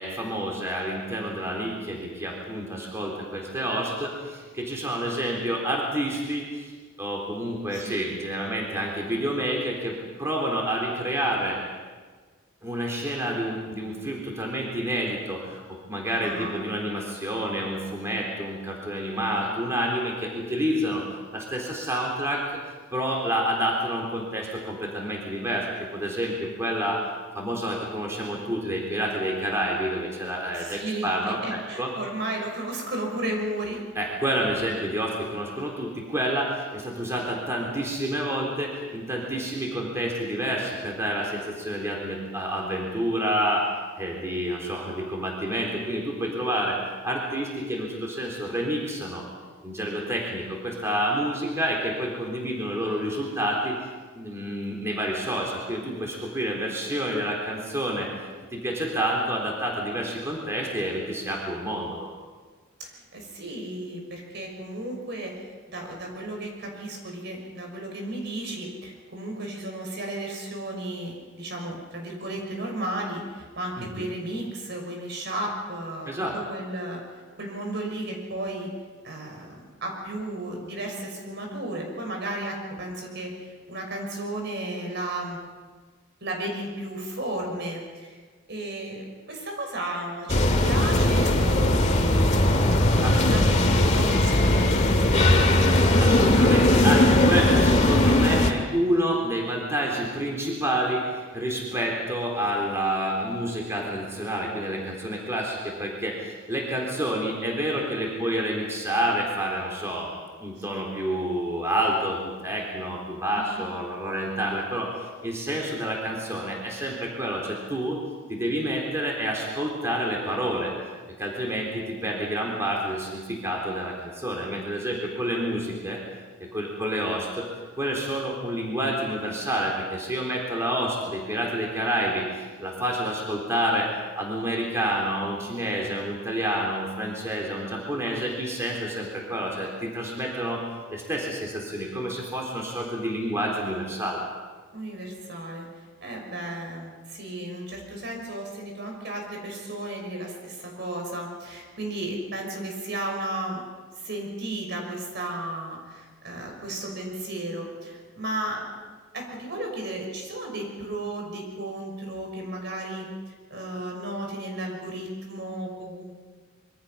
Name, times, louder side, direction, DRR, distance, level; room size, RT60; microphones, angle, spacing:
voice 1, 0.0-6.7 7.0-11.6 12.6-21.0 21.3-22.6 22.9-27.0 27.3-31.9 34.0-43.7 44.0-49.2 49.6-53.8 54.1-58.1 58.5-62.1 73.8-74.1 76.1-76.4 93.0-93.1 96.0-114.9 115.2-118.0 118.3-120.8 121.2-126.0 126.4-127.5 127.8-133.9 134.2-140.6 140.9-144.2, equal, 15° right, -1 dB, 3.9 m, -28 dB
voice 2, 16.2-16.6 30.5-33.8 62.8-77.0 77.4-78.7 79.0-85.4 86.2-88.2 88.5-92.3 92.8-95.5 110.6-110.8 113.3-113.6 144.7-145.7 146.0-153.6 154.0-158.7 159.1-163.1 163.5-166.2, right 1 dB, 60° right, 1 dB, 6.0 m, -34 dB
sound 1, 90.3-98.5, left 1 dB, 35° left, 2.0 m, -19 dB
26.0 x 24.5 x 5.8 m, 1.5 s
head